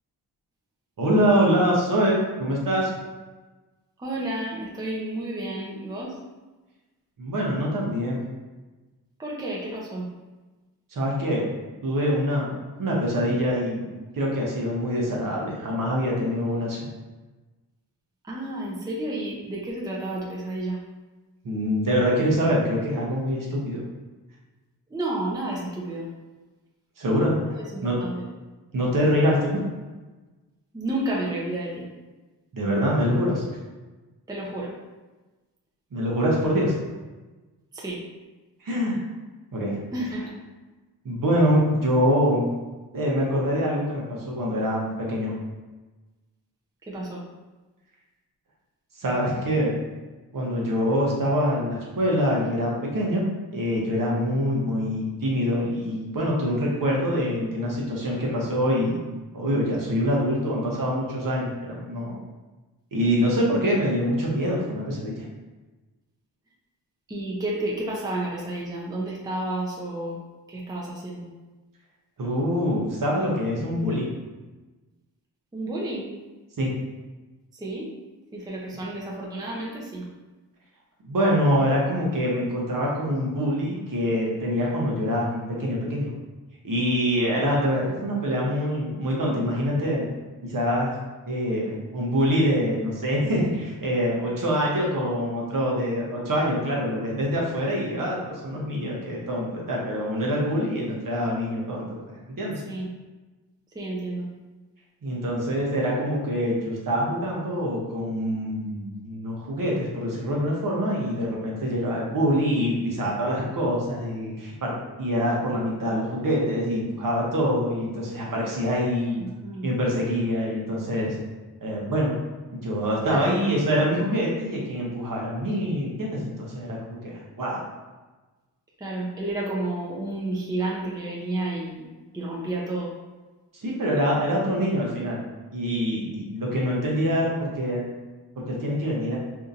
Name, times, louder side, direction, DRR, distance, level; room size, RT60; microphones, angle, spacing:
voice 1, 1.0-2.9 7.2-8.2 10.9-11.4 11.8-12.5 12.8-13.9 14.1-16.9 21.4-23.8 27.0-27.4 27.8-28.0 28.7-29.6 32.5-33.4 35.9-36.8 38.6-39.0 39.5-39.8 41.0-42.5 42.9-45.3 48.9-49.7 50.3-53.3 53.5-59.0 59.3-62.2 62.9-65.2 72.2-74.1 76.6-76.7 81.0-86.1 86.6-90.1 90.4-90.9 91.3-102.6 105.0-114.7 115.0-119.2 119.6-121.2 121.6-122.2 122.5-127.6 133.5-135.2 135.5-137.9 138.5-139.2, equal, 50° right, -3 dB, 0.9 m, -25 dB
voice 2, 4.0-6.2 9.2-10.1 18.2-20.8 24.9-26.1 27.4-28.1 30.7-31.9 34.3-34.7 37.7-38.0 39.9-40.3 46.8-47.2 67.1-70.2 70.5-71.3 75.5-76.0 77.5-77.9 78.3-80.1 91.7-91.8 102.7-102.9 103.7-104.3 119.2-119.7 123.1-123.4 128.8-132.9, right 1 dB, 10° right, -4 dB, 0.6 m, -31 dB
2.8 x 2.6 x 2.5 m, 1.2 s
cardioid pair, 55°, 42 cm